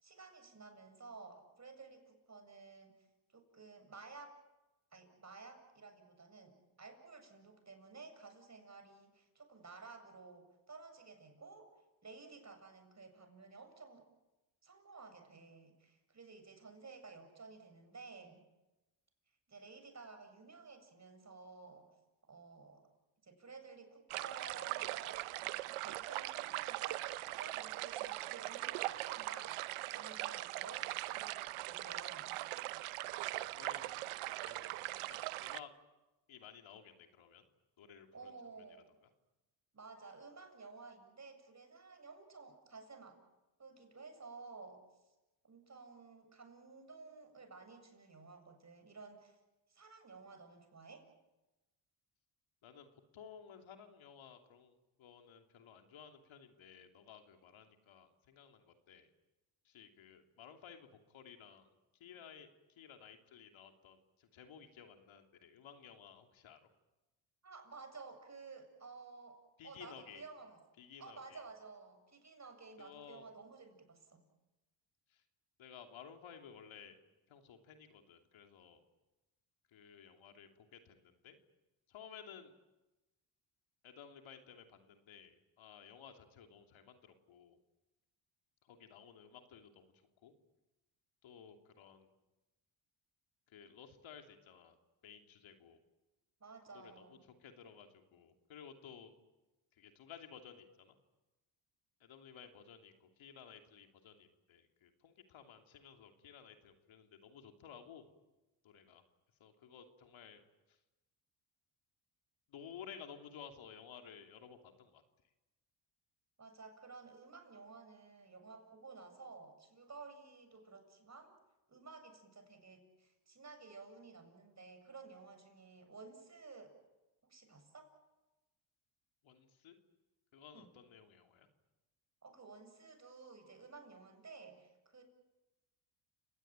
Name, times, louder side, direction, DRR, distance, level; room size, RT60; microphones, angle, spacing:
voice 1, 0.0-2.9 3.3-4.4 4.9-14.1 14.6-18.4 19.5-21.9 22.3-22.9 23.2-27.0 27.3-29.6 29.9-32.4 38.1-38.9 39.7-43.2 43.6-44.8 45.5-49.4 49.7-51.1 67.4-70.6 71.0-74.2 96.4-97.2 116.4-121.4 121.7-126.7 127.2-127.9 130.5-130.7 132.2-135.0, right 4 dB, 35° right, 5 dB, 7.5 m, -54 dB
sound 1, 24.1-35.6, right 17 dB, 80° right, 0.9 m, -41 dB
voice 2, 33.3-34.0 34.4-35.7 36.3-37.4 37.8-38.3 52.6-59.1 59.6-61.7 62.0-66.6 69.6-70.2 70.8-71.4 72.8-73.3 75.1-75.2 75.6-77.0 77.3-78.8 79.7-81.4 81.9-82.5 83.8-87.6 88.7-89.9 90.2-90.3 91.2-92.1 93.5-94.8 95.0-95.8 96.7-99.1 99.7-101.0 102.0-108.1 108.6-109.0 109.4-110.4 110.7-110.8 112.5-115.0 129.2-129.8 130.3-131.5, left 7 dB, 70° left, 4 dB, 3.1 m, -56 dB
30.0 x 19.0 x 9.0 m, 1.1 s
supercardioid pair, 75°, 49 cm